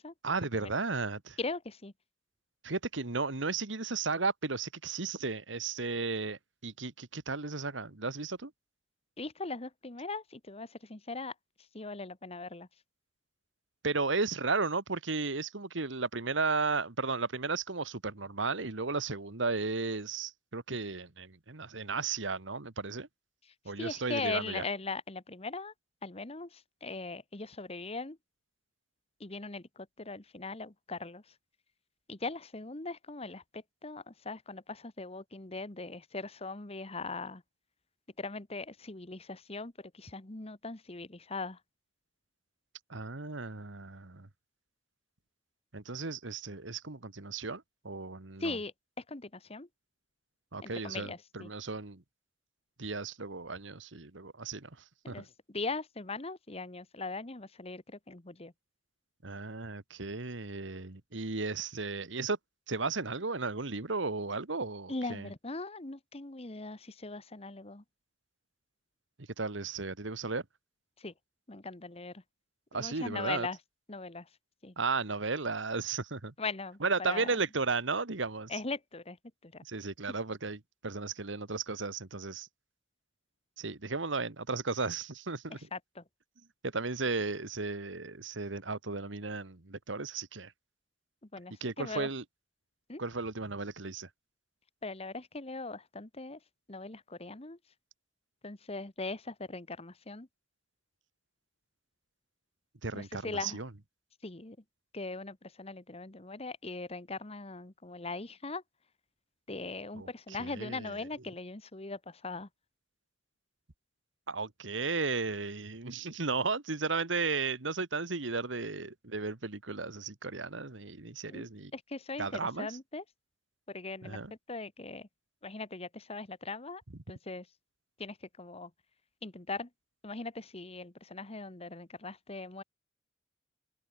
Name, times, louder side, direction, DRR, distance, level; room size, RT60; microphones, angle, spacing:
voice 1, 0.2-1.4 2.6-8.5 13.8-23.1 23.7-24.6 42.9-44.3 45.7-48.6 50.5-52.0 52.8-54.7 55.1-55.2 59.2-62.4 62.7-65.3 69.4-70.4 72.7-73.5 74.8-76.3 76.8-78.5 79.7-82.5 83.6-85.6 86.7-90.5 91.6-92.2 93.0-94.1 102.8-103.7 110.0-110.1 110.4-110.9 114.3-121.7 122.2-122.7 124.0-124.3, right 4 dB, 75° right, 1.6 m, -34 dB
voice 2, 1.4-1.9 9.2-11.3 11.7-12.7 23.8-25.7 26.0-28.2 29.2-31.2 32.1-37.4 38.2-41.6 48.4-48.7 49.1-49.7 50.6-51.5 55.0-58.5 64.9-67.8 71.0-71.1 71.5-72.2 72.7-73.6 73.9-74.3 74.6-74.7 76.4-76.8 77.1-77.4 78.5-79.2 79.4-79.6 85.5-86.0 91.3-92.1 92.9-93.0 94.8-96.4 96.7-97.6 98.4-100.3 102.9-103.6 104.2-104.6 104.9-108.6 109.5-112.5 121.3-123.0 123.7-124.2 124.5-125.1 125.4-126.8 127.1-127.5 128.0-128.7 129.2-129.7 130.0-132.6, left 3 dB, 30° left, 1.4 m, -40 dB
open air
head